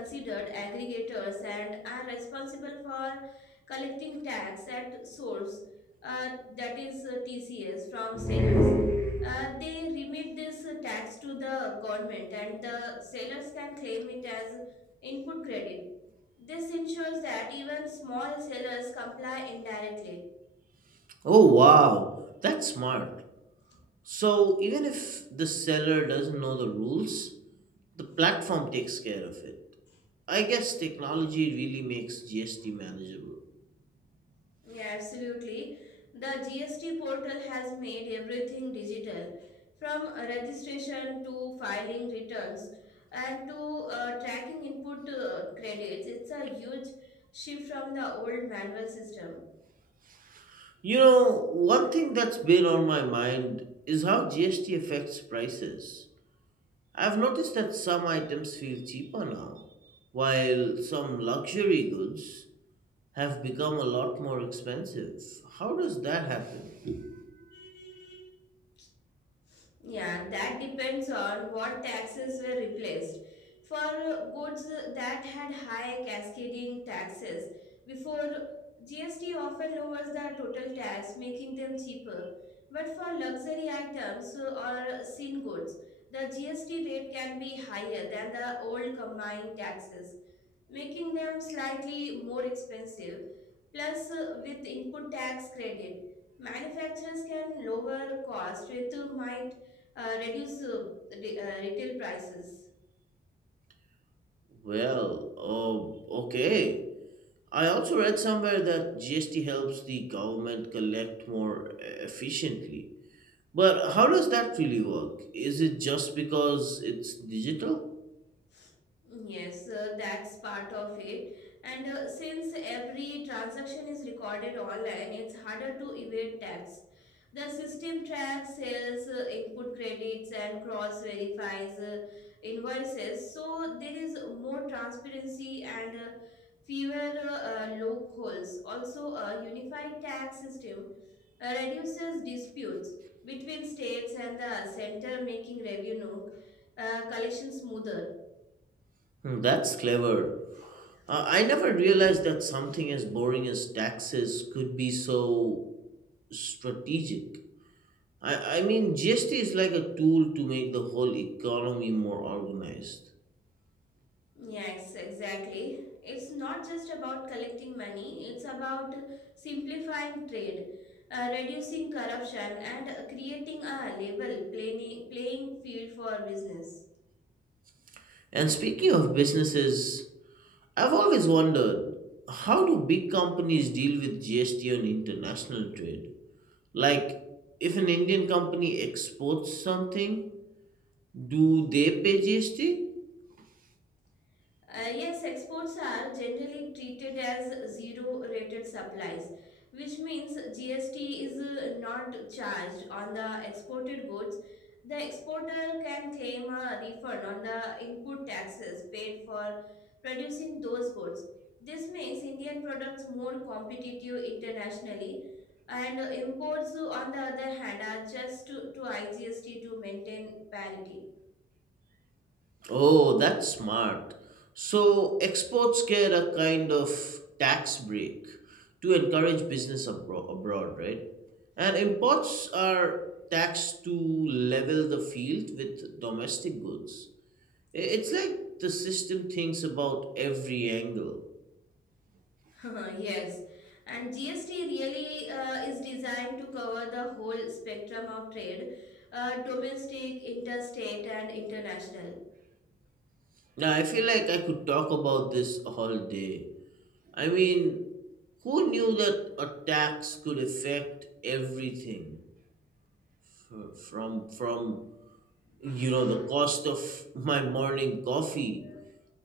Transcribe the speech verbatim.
considered aggregators and are responsible for collecting tax at source, uh, that is uh, T C S, from sellers. Uh, they remit this uh, tax to the government, and the sellers can claim it as input credit. This ensures that even small sellers comply indirectly. Oh wow, that's smart. So even if the seller doesn't know the rules, the platform takes care of it. I guess technology really makes G S T manageable. Yeah, absolutely. The G S T portal has made everything digital, from registration to filing returns and to uh, tracking input uh, credits. It's a huge shift from the old manual system. You know, one thing that's been on my mind is how G S T affects prices. I've noticed that some items feel cheaper now, while some luxury goods have become a lot more expensive. How does that happen? Yeah, that depends on what taxes were replaced. For uh, goods that had high cascading taxes before, G S T often lowers the total tax, making them cheaper. But for luxury items uh, or sin goods, the G S T rate can be higher than the old combined taxes, making them slightly more expensive. Plus, uh, with input tax credit, manufacturers can lower cost, which uh, might uh, reduce uh, re- uh, retail prices. Well, uh, okay. I also read somewhere that G S T helps the government collect more efficiently. But how does that really work? Is it just because it's digital? Yes, uh, that's part of it. And uh, since every transaction is recorded online, it's harder to evade tax. The system tracks sales, uh, input credits, and cross verifies uh, invoices. So there is more transparency and uh, fewer uh, uh, loopholes. Also, a unified tax system uh, reduces disputes between states and the center, making revenue uh, collection smoother. Hmm, that's clever. Uh, I never realized that something as boring as taxes could be so strategic. I, I mean, G S T is like a tool to make the whole economy more organized. Yes, exactly. It's not just about collecting money, it's about simplifying trade, uh, reducing corruption, and uh, creating a level playing, playing field for business. And speaking of businesses, I've always wondered, how do big companies deal with G S T on international trade? Like, if an Indian company exports something, do they pay G S T? Uh, yes, exports are generally treated as zero rated supplies, which means G S T is uh, not charged on the exported goods. The exporter can claim a refund on the input taxes paid for producing those goods. This makes Indian products more competitive internationally, and uh, imports, uh, on the other hand, are just to, to I G S T to maintain parity. Oh, that's smart. So, exports get a kind of tax break to encourage business abro- abroad, right? And imports are taxed to level the field with domestic goods. I- It's like the system thinks about every angle. Yes, and G S T really uh, is designed to cover the whole spectrum of trade, uh, domestic, interstate, and international. Now, I feel like I could talk about this all day. I mean, who knew that a tax could affect everything? F- From from you know the cost of my morning coffee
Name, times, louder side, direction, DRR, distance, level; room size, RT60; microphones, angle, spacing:
voice 1, 0.0-5.6 6.0-8.7 9.2-14.6 15.0-15.8 16.4-20.2 34.6-39.5 39.8-46.9 47.3-49.4 67.5-68.4 68.8-68.9 69.5-77.5 77.9-78.5 78.8-82.2 82.7-85.6 86.1-90.1 90.7-93.2 93.7-95.9 96.4-99.5 99.9-102.5 118.5-118.7 119.0-136.4 136.7-140.8 141.4-142.9 143.2-148.1 150.6-150.9 152.0-152.2 164.4-176.6 194.7-209.5 210.0-211.1 211.6-215.1 215.7-221.0 242.5-252.1 265.6-266.2 268.6-268.8, left 3 dB, 80° left, 0 dB, 0.9 m, -37 dB
sound 1, 8.1-9.7, left 1 dB, 15° left, 0.5 m, -26 dB
voice 2, 21.2-22.1 22.4-23.1 24.1-27.3 28.0-29.5 30.3-33.4 50.3-56.0 56.9-59.6 60.1-62.4 63.2-67.0 104.6-106.8 107.5-112.8 113.5-115.1 115.3-117.8 149.2-150.3 150.6-155.6 156.3-157.2 158.2-163.0 178.3-180.0 180.8-181.9 182.3-186.0 186.7-187.0 187.6-190.3 191.1-192.8 222.6-224.0 224.6-231.0 231.6-233.0 233.3-237.1 237.7-238.3 238.6-241.1 253.6-256.4 257.2-257.8 258.4-260.9 261.2-262.2 263.5-264.8 265.6-268.6, right 4 dB, 55° right, 7 dB, 0.4 m, -27 dB
4.2 x 2.5 x 2.5 m, 0.89 s
cardioid pair, 95°, 17 cm